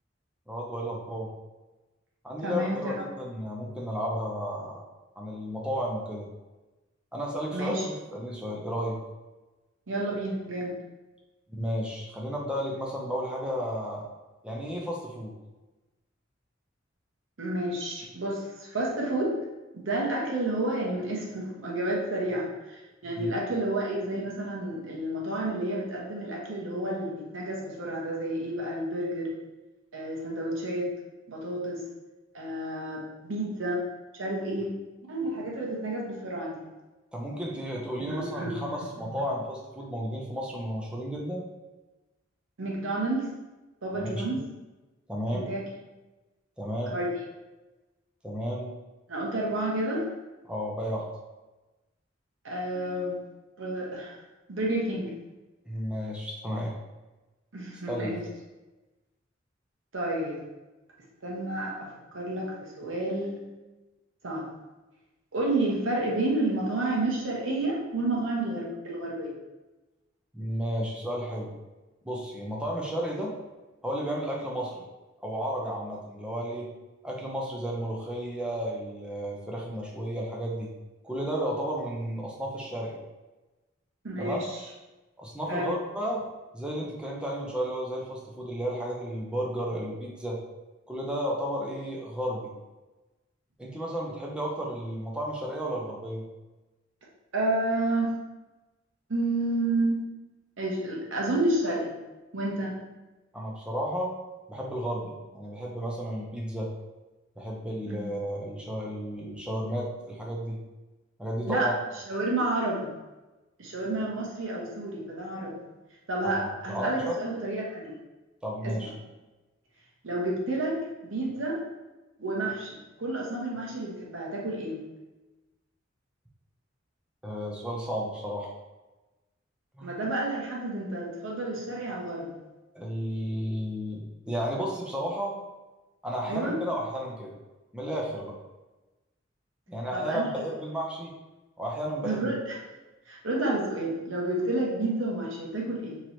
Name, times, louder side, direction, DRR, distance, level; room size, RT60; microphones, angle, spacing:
voice 1, 0.5-1.3 2.2-4.8 5.2-6.3 7.1-9.0 11.5-14.0 14.4-15.3 23.2-23.3 37.1-41.4 43.9-44.4 45.1-45.5 46.6-47.0 48.2-48.7 50.5-51.1 55.7-56.7 57.9-58.1 70.3-71.5 72.0-73.3 73.8-74.8 75.2-76.7 77.0-80.7 81.0-83.0 84.2-84.4 85.2-86.2 86.5-90.4 90.9-92.5 93.6-96.2 103.3-104.1 104.5-106.7 107.4-110.6 111.2-111.8 116.2-117.1 118.4-118.9 127.2-128.5 129.8-130.0 132.7-135.3 136.0-137.3 137.7-138.4 139.7-141.1 141.6-142.2, equal, 5° right, -3 dB, 0.6 m, -33 dB
voice 2, 2.4-3.1 7.5-7.8 9.9-10.7 17.4-19.3 19.7-29.3 29.9-30.9 31.3-31.8 32.3-33.8 34.2-34.7 35.1-36.7 38.1-38.7 42.6-43.3 43.8-44.4 45.3-45.6 46.9-47.1 49.1-50.0 52.4-53.2 53.6-54.2 54.5-55.1 57.5-58.2 59.9-60.4 61.2-61.9 62.1-63.4 64.2-64.5 65.3-69.4 84.0-84.5 85.5-85.7 97.3-98.1 99.1-100.0 100.6-101.9 102.3-102.8 107.9-108.0 111.5-111.7 112.1-112.9 113.6-115.6 116.1-117.9 118.6-118.7 120.0-121.6 122.2-124.8 129.8-132.3 136.3-136.6 139.9-140.5 142.0-142.6 143.1-146.0, right 1 dB, 80° right, -3 dB, 1.0 m, -30 dB
3.1 x 2.9 x 4.1 m, 1.1 s
head